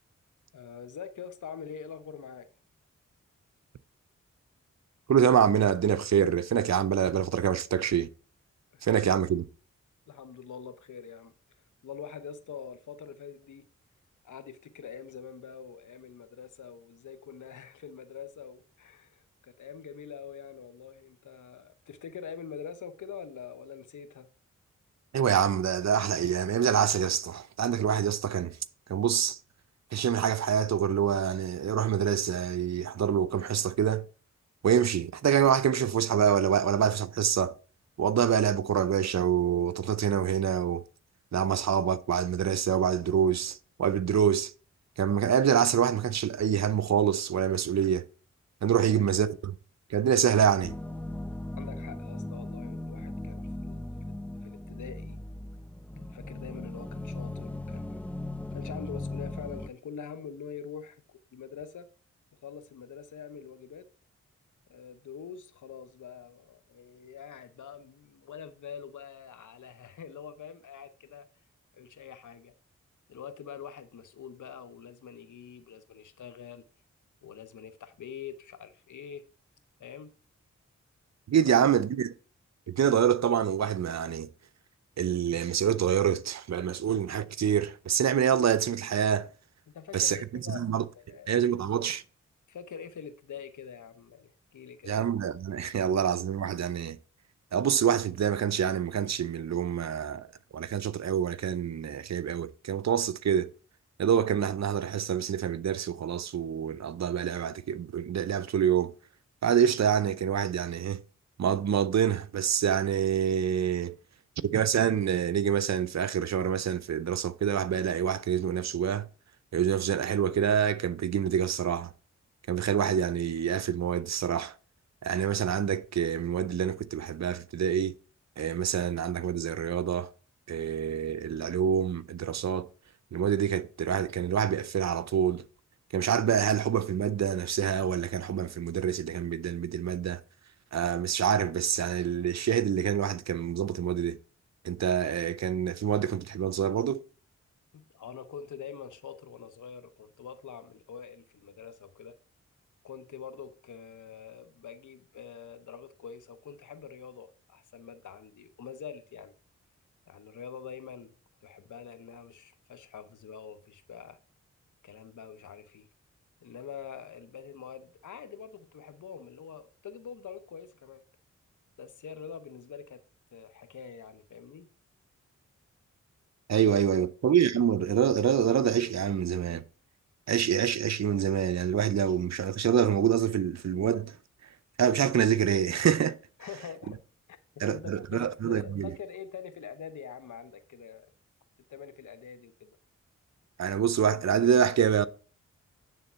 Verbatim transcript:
آه، ازيك يا اسطى؟ عامل ايه؟ ايه الاخبار معاك؟ كله تمام يا عمنا، الدنيا بخير. فينك يا عم؟ بلا بلا فتره كده ما شفتكش. فينك يا عم كده؟ الحمد لله، الله بخير يا عم. والله الواحد يا اسطى الفتره اللي فاتت دي قعد يفتكر ايام زمان بقى وايام المدرسه وازاي كنا في المدرسه و... كانت ايام جميله قوي يعني. والله انت بتفتكر ايام المدرسه وكده ولا ولا نسيتها؟ ايوه يا عم، ده ده احلى ايام، ايام زي العسل يا اسطى. انت عندك الواحد يا اسطى كان كان بص، كانش يعمل حاجه في حياته غير اللي هو يعني يروح المدرسه، يحضر له كام حصه كده ويمشي. حتى كان الواحد كان يمشي في فسحه بقى ولا ولا بعد فسحه بحصه، وقضاها بقى لعب كوره يا باشا، وتنطيط هنا وهنا، ولعب مع اصحابك بعد المدرسه وبعد الدروس وقبل الدروس. كان كان ايام زي العسل، الواحد ما كانش له اي هم خالص ولا مسؤوليه، كان يروح يجيب مزاج. كانت الدنيا سهله يعني. عندك حق يا اسطى والله. الواحد كان في ال... في الابتدائي فاكر دايما ان هو كان شاطر وكان ما كانش عنده مسؤوليه فعلا. كان كل همه ان هو يروح المدرسه، يخلص المدرسه يعمل الواجبات، الدروس خلاص بقى. يعني قاعد بقى ولا في باله بقى على اللي هو فاهم، قاعد كده مش اي حاجة. دلوقتي بقى الواحد مسؤول بقى ولازم يجيب ولازم يشتغل ولازم يفتح بيت مش عارف ايه، فاهم؟ اكيد يا عم، الدنيا الدنيا اتغيرت طبعا، وواحد ما يعني المسؤوليات اتغيرت، بقى مسؤول من حاجات كتير، بس نعمل ايه؟ يلا يا سنة الحياة. انت بس فاكر ايه اكيد زمان كده؟ برضه، هي دي ما تعوضش. فاكر ايه في الابتدائي كده يا عم؟ احكيلي يا كده. عم يعني والله العظيم الواحد يعني، بص، الواحد في البداية ما كانش يعني ما كانش من اللي هم، ولا كان شاطر قوي ولا كان خايب قوي، كان متوسط كده. يا دوبك كنا نحضر نحضر الحصة بس نفهم الدرس وخلاص، ونقضيها بقى لعبة بعد كده، لعبة طول اليوم بعد قشطة يعني. كان واحد يعني ايه، مقض- مقضينها بس يعني. نيجي مثلا نيجي مثلا في آخر شهر مثلا في الدراسة وكده، واحد بقى يلاقي واحد كان يزنق نفسه بقى، يزنق نفسه زنقة حلوة كده، كان بيجيب نتيجة الصراحة. كان بيخلي الواحد يعني يقفل مواد الصراحة. يعني مثلا عندك من المواد اللي انا كنت بحبها في ابتدائي، آه، مثلا عندك ماده زي الرياضه، آه، العلوم، الدراسات. المواد دي كانت الواحد كان الواحد بيقفلها على طول. كان مش عارف بقى هل حبا في الماده نفسها ولا كان حبا في المدرس اللي كان بيدي بيدي الماده. آه، مش عارف، بس يعني الشاهد اللي كان الواحد كان مظبط المواد دي. انت آه، كان في مواد كنت بتحبها وانت صغير برضه؟ انا كنت دايما شاطر وانا صغير، كنت بطلع من الاوائل في المدرسة وكده. كنت برضو ك- بجيب آه، درجات كويسة، وكنت أحب الرياضة أحسن مادة عندي وما زالت يعني. يعني الرياضة دايما كنت بحبها لأنها مش مفيهاش حفظ بقى ومفيش بقى كلام بقى مش عارف ايه. إنما باقي المواد عادي برضو كنت بحبهم، اللي هو كنت أجيب بهم درجات كويسة كمان. بس هي الرياضة بالنسبة لي كانت حكاية يعني، فاهمني؟ ايوه ايوه ايوه، طبيعي يا عم. الرياضه الرياضة- الرياضة عشق يا عم من زمان. عشق عشق عشق من زمان يعني. الواحد لو مش مش الرياضه موجود اصلا في ال- في المواد، مش عارف كنا نذاكر ايه. أنت كنت رياضة فاكر جميلة. فاكر إيه تاني في الإعدادي يا عم عندك كده؟ كنت بتعمل إيه في الإعدادي وكده؟ أنا بص، واحد العادي ده حكاية بقى.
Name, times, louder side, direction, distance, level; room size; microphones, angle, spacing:
voice 1, 0.5-2.5 8.7-9.3 10.1-11.3 11.8-13.7 14.2-24.3 48.8-49.0 51.6-54.2 54.4-55.2 56.0-58.0 58.5-61.9 62.4-63.9 64.7-71.3 71.7-72.5 73.1-76.6 77.2-79.2 79.8-80.1 81.4-81.6 89.7-90.8 91.1-91.6 92.5-95.0 147.7-152.2 152.8-159.3 160.1-161.2 161.4-164.2 164.8-165.9 166.4-171.0 171.8-173.0 173.3-174.7 176.9-177.0 186.4-187.0 187.6-191.1 191.7-192.8, left 7 dB, 80° left, 0.9 m, -44 dB
voice 2, 5.1-8.1 8.8-9.4 25.1-28.6 28.9-29.4 29.9-34.0 34.6-37.5 38.0-40.8 41.3-44.5 45.0-48.1 48.6-49.5 49.9-50.8 81.3-82.1 82.7-84.3 85.0-89.3 89.9-92.0 94.9-97.0 97.5-100.3 100.5-103.5 104.0-108.9 109.4-111.0 111.4-114.0 114.4-119.1 119.5-121.9 122.5-124.5 125.0-127.9 128.4-130.1 130.5-132.7 133.1-135.5 135.9-140.2 140.7-144.2 144.6-147.0 176.5-179.6 180.3-184.2 184.8-186.2 187.6-188.9 193.6-195.1, right 8 dB, 65° right, 0.6 m, -26 dB
sound 1, 50.6-59.7, left 1 dB, 5° left, 0.6 m, -38 dB
9.5 x 3.7 x 5.6 m
cardioid pair, 40°, 30 cm